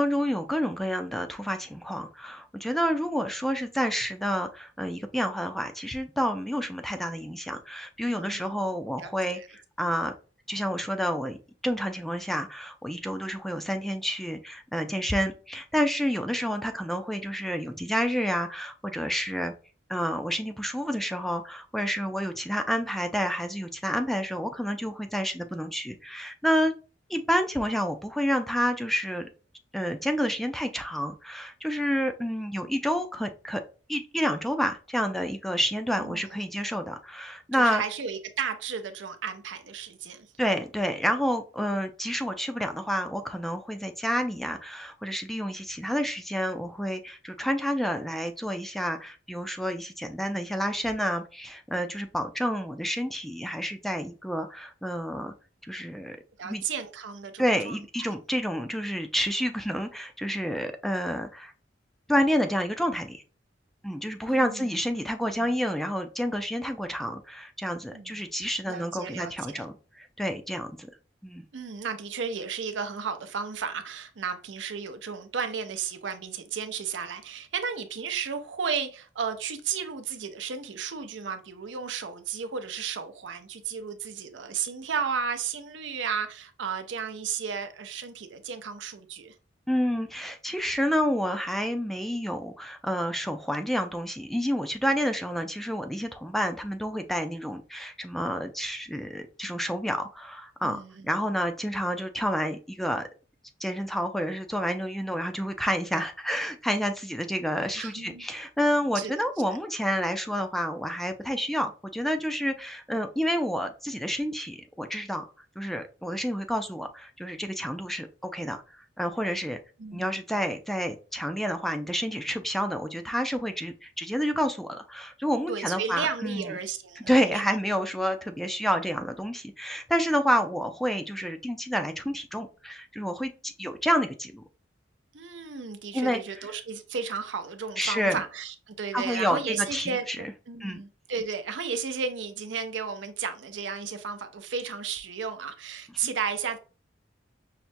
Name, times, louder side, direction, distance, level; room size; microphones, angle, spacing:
voice 1, 0.0-10.1 10.5-11.4 11.6-19.5 19.9-26.7 27.1-29.3 29.7-33.6 33.9-37.8 40.4-55.3 55.6-56.2 56.4-56.6 57.4-61.5 62.1-63.2 63.8-70.7 71.2-71.5 89.7-103.1 103.6-115.3 115.6-119.6 119.9-126.5 127.0-134.4 135.9-136.4 137.8-138.2 138.9-140.3 140.6-140.8, equal, ahead, 0.3 m, -29 dB
voice 2, 8.1-8.5 9.0-9.5 36.0-36.4 37.6-40.3 56.4-58.1 64.3-64.8 65.4-65.5 67.9-68.2 68.7-69.6 71.5-89.3 100.6-101.2 107.8-108.3 108.9-109.2 112.9-113.0 119.8-120.4 125.5-127.4 135.1-146.6, right 6 dB, 85° right, 0.5 m, -34 dB
5.7 x 2.1 x 2.6 m
head